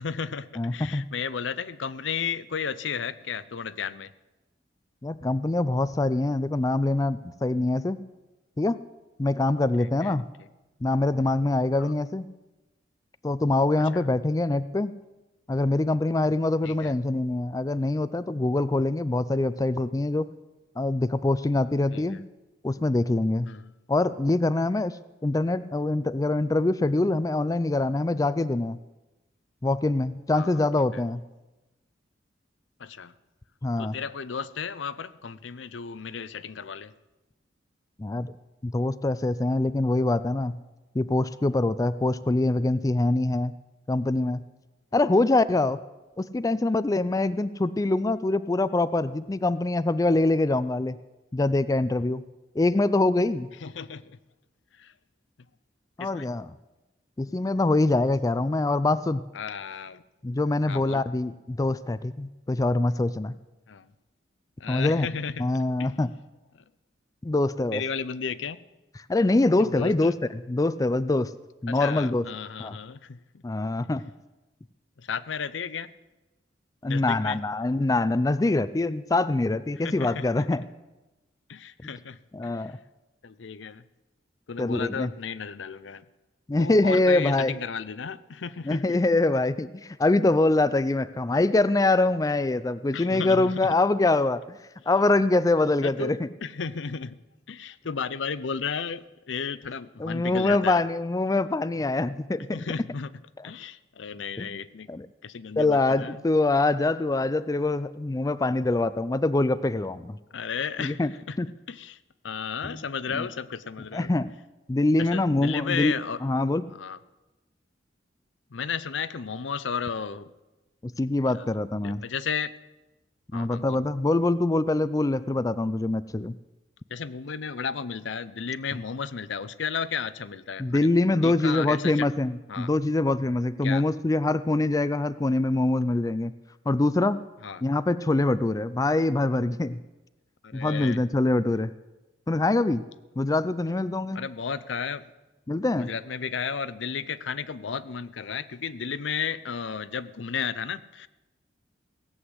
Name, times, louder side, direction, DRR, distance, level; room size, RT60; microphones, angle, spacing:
voice 1, 0.0-4.1 9.8-10.2 11.8-11.9 13.9-14.1 16.6-16.9 21.9-22.2 23.5-23.7 30.3-30.6 30.9-31.0 32.8-33.1 33.8-36.9 53.6-54.2 54.8-54.9 56.0-56.3 59.3-60.0 60.7-61.0 63.7-63.9 64.6-65.5 65.8-66.0 67.7-68.6 69.6-70.1 71.7-73.2 75.0-75.9 76.8-77.4 79.8-80.3 81.5-82.7 83.2-83.8 84.5-86.1 86.6-89.0 92.9-93.5 95.8-96.1 96.4-97.2 97.5-100.8 102.5-103.1 103.4-104.9 105.2-106.2 110.3-111.0 111.3-111.4 111.7-112.0 112.2-114.1 115.0-116.2 116.7-117.0 118.5-120.3 121.3-121.5 121.8-122.5 123.3-123.8 126.9-130.9 131.2-132.1 132.5-132.7 133.6-133.8 137.4-137.6 140.4-141.0 144.1-145.0 145.7-151.1, left 6 dB, 90° left, 15 dB, 0.6 m, -33 dB
voice 2, 0.6-1.1 5.0-8.0 8.6-8.8 9.2-10.3 10.8-12.3 13.2-14.9 15.5-20.3 20.8-22.2 22.6-23.5 23.9-25.0 25.2-28.8 29.6-31.2 33.6-33.9 38.0-38.3 38.6-40.6 40.9-43.5 43.9-44.4 44.9-45.8 46.2-51.0 51.3-52.2 52.6-53.5 56.0-56.5 57.2-59.2 60.2-63.3 64.7-65.1 65.4-66.1 67.2-67.8 69.1-71.3 71.6-72.2 72.6-72.8 73.4-74.0 76.8-80.6 81.8-81.9 82.3-82.8 84.6-85.1 86.5-87.6 88.6-94.6 94.9-96.2 100.0-102.6 104.4-104.5 104.9-105.1 105.6-110.2 110.8-111.1 111.4-111.5 112.6-112.8 113.1-113.3 113.9-114.3 114.7-115.9 116.2-116.7 120.8-122.0 123.3-126.4 130.6-136.3 136.7-137.2 137.6-139.8 140.5-141.7 142.3-142.8 143.2-144.2 145.5-145.9, left 2 dB, 20° left, 15 dB, 0.4 m, -24 dB
17.0 x 7.9 x 8.0 m, 1.1 s
head